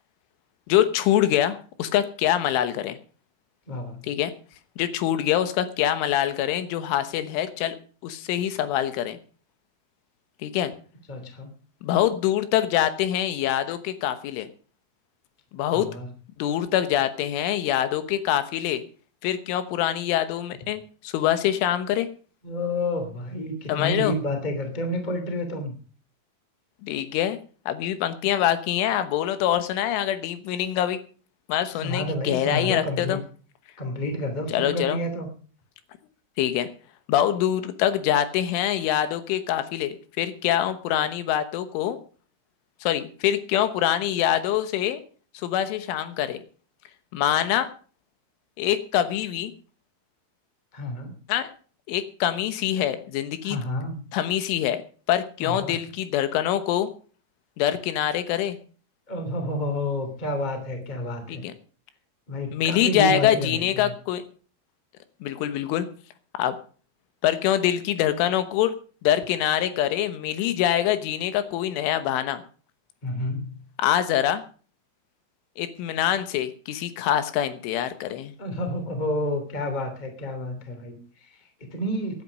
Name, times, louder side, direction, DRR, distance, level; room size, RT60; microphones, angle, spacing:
voice 1, 0.7-3.0 4.0-4.3 4.8-7.8 8.0-9.2 10.4-10.7 11.8-14.5 15.5-15.9 16.4-18.8 19.2-22.1 23.7-24.2 26.8-27.4 27.7-31.0 31.5-33.2 34.5-35.0 36.4-36.7 37.1-42.0 42.8-45.0 45.4-46.4 47.1-47.7 48.6-49.5 51.3-51.5 51.9-53.6 54.1-54.8 55.1-56.9 57.6-58.6 61.3-61.5 62.5-64.2 65.2-65.9 66.4-66.6 67.2-68.8 69.0-72.4 73.8-74.4 75.6-78.3, left 11 dB, 80° left, 11 dB, 3.5 m, -24 dB
voice 2, 3.7-4.0 11.1-11.5 15.7-16.1 22.4-25.8 31.8-33.2 33.8-35.3 50.7-51.1 53.4-54.0 55.4-55.8 59.1-61.4 62.3-63.9 73.0-73.6 78.4-82.2, left 1 dB, 15° left, 6 dB, 1.8 m, -30 dB
16.0 x 10.5 x 5.3 m, 0.40 s
omnidirectional pair, 5.6 m